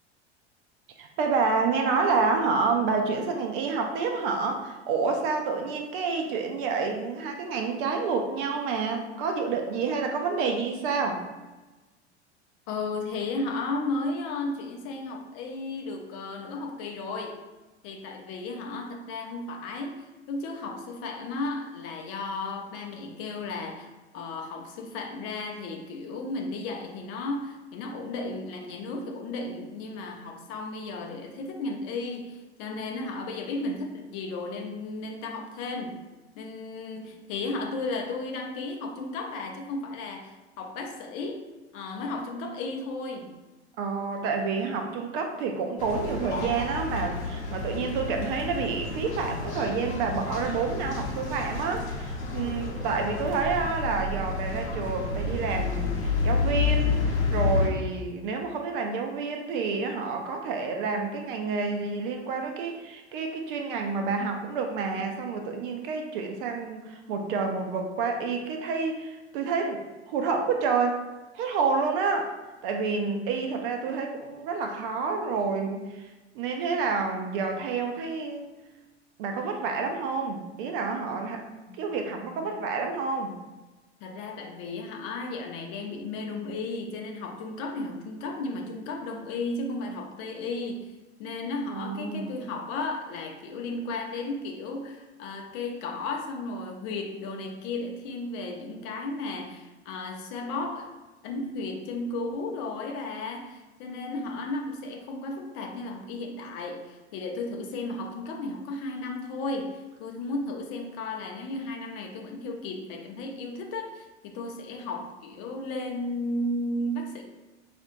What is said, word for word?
Ê bà, nghe nói là họ bà chuyển sang ngành y học tiếp hả? Ủa sao tự nhiên cái chuyện vậy? Hai cái ngành trái ngược nhau mà. Có dự định gì hay là có vấn đề gì sao? Ừ thì họ mới ờ, chuyển sang học y được ờ, nửa học kỳ rồi. Thì tại vì họ thật ra không phải lúc trước học sư phạm á là do ba mẹ kêu là ờ, học sư phạm ra thì kiểu mình đi dạy thì nó thì nó ổn định, làm nhà nước thì ổn định, nhưng mà học xong bây giờ thì lại thấy thích ngành y, cho nên nó họ bây giờ biết mình thích gì rồi nên nên tao học thêm. Nên thì họ tôi là tôi đăng ký học trung cấp à chứ không phải là học bác sĩ. Ờ, mới học trung cấp y thôi. Ờ, tại vì học trung cấp thì cũng tốn nhiều thời gian á mà mà tự nhiên tôi cảm thấy nó bị phí phạm cái thời gian bà bỏ ra bốn năm học sư phạm á. Ừ, tại vì tôi thấy á, là giờ bà ra trường bà đi làm giáo viên rồi, nếu mà không biết làm giáo viên thì họ có thể làm cái ngành nghề gì liên quan đến cái cái cái chuyên ngành mà bà học cũng được mà, xong rồi tự nhiên cái chuyển sang một trời một vực qua y cái thấy tôi thấy hụt hẫng quá trời, hết hồn luôn á. Tại vì y thật ra tôi thấy cũng rất là khó rồi, nên thế là giờ theo thấy bà có vất vả lắm không, ý là họ cái việc học nó có vất vả lắm không? Thật ra tại vì họ dạo này đang bị mê đông y cho nên học trung cấp thì học trung cấp, nhưng mà trung cấp đông y chứ không phải học tây y. Nên nó Ừ. họ cái cái tôi học á là kiểu liên quan đến kiểu ờ, cây cỏ xong rồi huyệt đồ này kia, để thiên về những cái mà uh, xoa bóp, ấn huyệt, châm cứu đồ ấy bà. Cho nên họ nó cũng sẽ không quá phức tạp như là học y hiện đại. Thì để tôi thử xem, mà học trung cấp này học có hai năm thôi. Tôi muốn thử xem coi là nếu như hai năm này tôi vẫn theo kịp và cảm thấy yêu thích á thì tôi sẽ học kiểu lên bác sĩ.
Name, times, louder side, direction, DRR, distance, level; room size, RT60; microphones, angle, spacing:
voice 1, 1.0-11.2 43.8-69.8 70.1-71.0 71.3-72.3 72.6-76.1 76.3-78.5 79.2-81.4 81.8-83.3 91.7-92.4, right 4 dB, 50° right, 4 dB, 0.6 m, -29 dB
voice 2, 12.7-17.4 17.8-36.0 36.4-41.4 41.7-43.3 81.7-81.8 82.1-82.6 84.0-90.9 91.2-100.9 101.2-117.2, left 2 dB, 40° left, 2 dB, 0.6 m, -34 dB
sound 1, 45.8-57.7, left 4 dB, 65° left, 1.0 m, -30 dB
5.0 x 2.6 x 2.5 m, 1.1 s
figure-of-eight pair, 80°, 35 cm